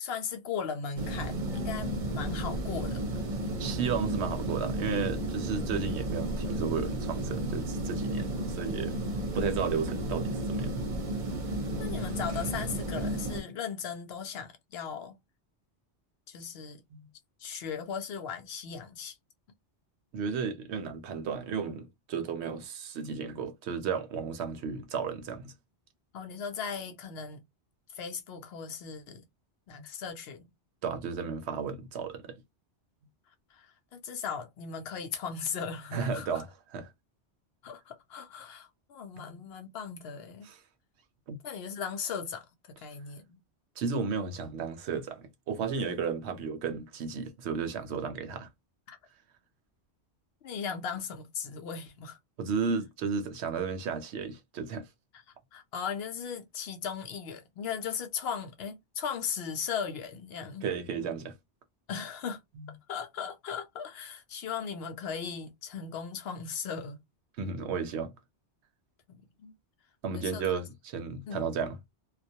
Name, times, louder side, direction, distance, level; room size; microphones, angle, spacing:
voice 1, 0.0-3.0 11.8-15.2 16.3-16.8 17.4-19.1 26.1-27.4 27.9-29.2 29.7-30.5 33.5-36.4 37.6-40.5 41.4-43.4 48.9-49.0 50.4-52.2 55.5-60.7 61.9-62.4 62.9-67.0 69.1-69.5 70.1-70.5 71.3-71.5, left 6 dB, 65° left, 0.8 m, -37 dB
Air conditioner unit, 1.0-13.4, right 1 dB, 50° right, 0.8 m, -33 dB
voice 2, 3.6-9.0 9.3-10.7 16.9-17.1 20.1-25.5 29.7-29.9 30.8-32.4 35.9-36.9 39.1-39.4 40.4-40.6 41.3-41.4 43.8-48.5 52.4-54.9 60.6-61.4 62.6-62.7 67.4-68.2 70.0-71.8, right 5 dB, 75° right, 0.9 m, -33 dB
2.3 x 2.1 x 2.7 m
omnidirectional pair, 1.2 m